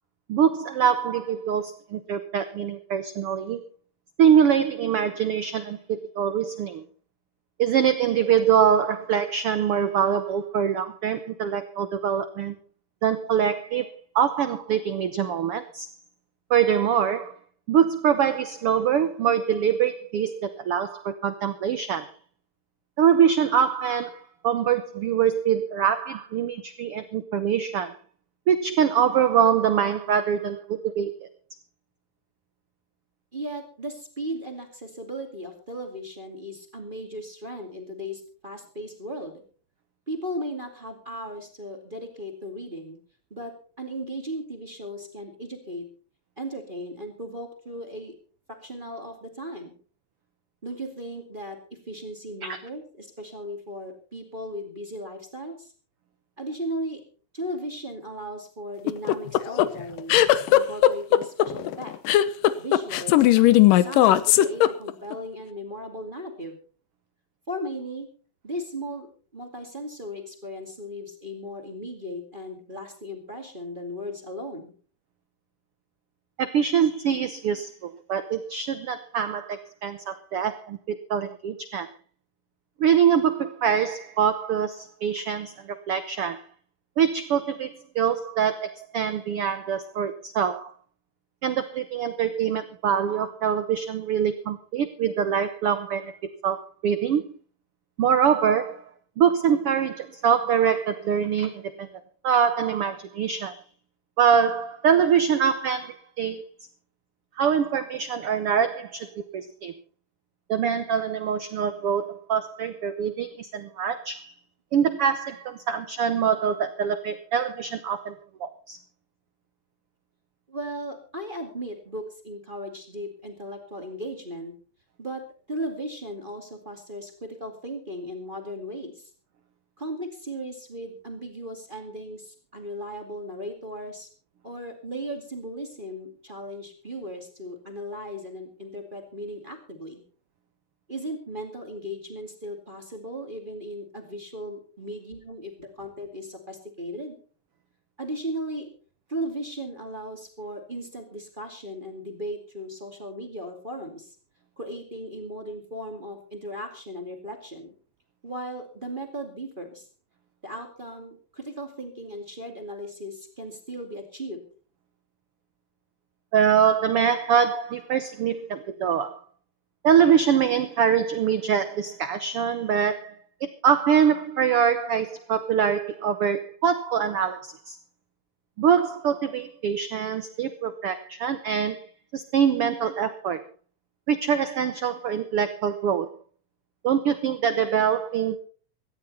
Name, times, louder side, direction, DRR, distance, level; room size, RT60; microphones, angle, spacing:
voice 1, 0.3-3.6 4.2-6.8 7.6-12.6 13.0-13.9 14.1-15.9 16.5-17.3 17.7-22.1 23.0-27.9 28.5-31.3 52.4-52.6 76.4-81.9 82.8-86.4 87.0-90.7 91.4-97.3 98.0-98.9 99.2-101.9 102.2-103.6 104.2-106.4 107.4-109.1 109.3-109.7 110.5-114.3 114.7-118.1 118.4-118.8 166.3-169.2 169.8-177.8 178.6-181.8 182.1-183.4 184.1-186.1 186.8-188.4, right 8 dB, 85° right, 11 dB, 1.2 m, -24 dB
voice 2, 33.3-39.4 40.1-43.0 43.3-45.9 46.4-48.1 48.5-49.7 50.6-55.7 56.4-57.0 57.3-60.1 60.5-62.2 62.6-66.6 67.5-68.1 68.4-69.1 69.3-74.7 120.5-124.5 125.0-125.2 125.5-129.1 129.8-134.1 134.4-140.0 140.9-147.2 148.0-148.7 149.1-154.2 154.6-157.7 158.2-159.9 160.4-164.4, equal, 15° right, 4 dB, 2.0 m, -36 dB
sound 1, 58.9-65.1, left 13 dB, 80° left, 2.4 m, -17 dB
17.5 x 14.0 x 4.2 m, 0.40 s
omnidirectional pair, 3.9 m